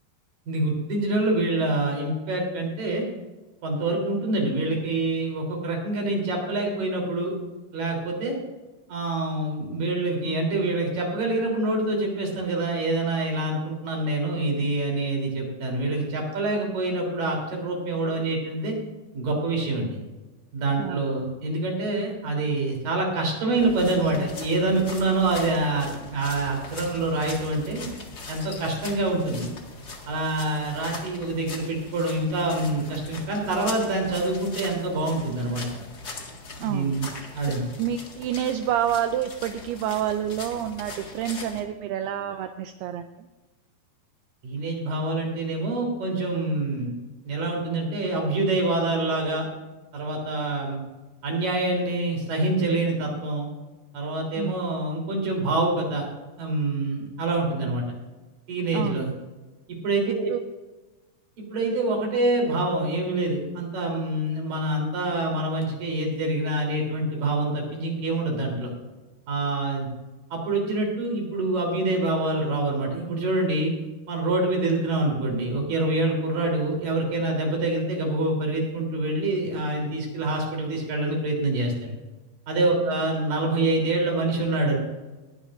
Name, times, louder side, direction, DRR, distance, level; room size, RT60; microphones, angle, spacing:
voice 1, 0.5-3.1 3.6-7.3 7.7-8.4 8.9-18.7 19.1-20.0 20.5-27.8 28.3-29.5 30.1-35.6 36.6-37.7 44.4-46.9 47.2-49.5 49.9-50.8 51.2-53.5 53.9-56.0 56.4-57.8 58.5-59.1 59.8-60.3 61.5-68.7 69.3-69.9 70.3-73.7 74.1-82.0 82.5-84.8, right 2 dB, 50° right, 1 dB, 4.8 m, -26 dB
sound 1, 23.6-41.6, left 3 dB, 90° left, 0.8 m, -41 dB
voice 2, 36.6-37.0 37.8-43.2 54.4-54.5 58.7-59.0 60.3-60.4, right 10 dB, 85° right, 8 dB, 2.3 m, -28 dB
22.0 x 11.0 x 2.5 m, 1.2 s
omnidirectional pair, 5.1 m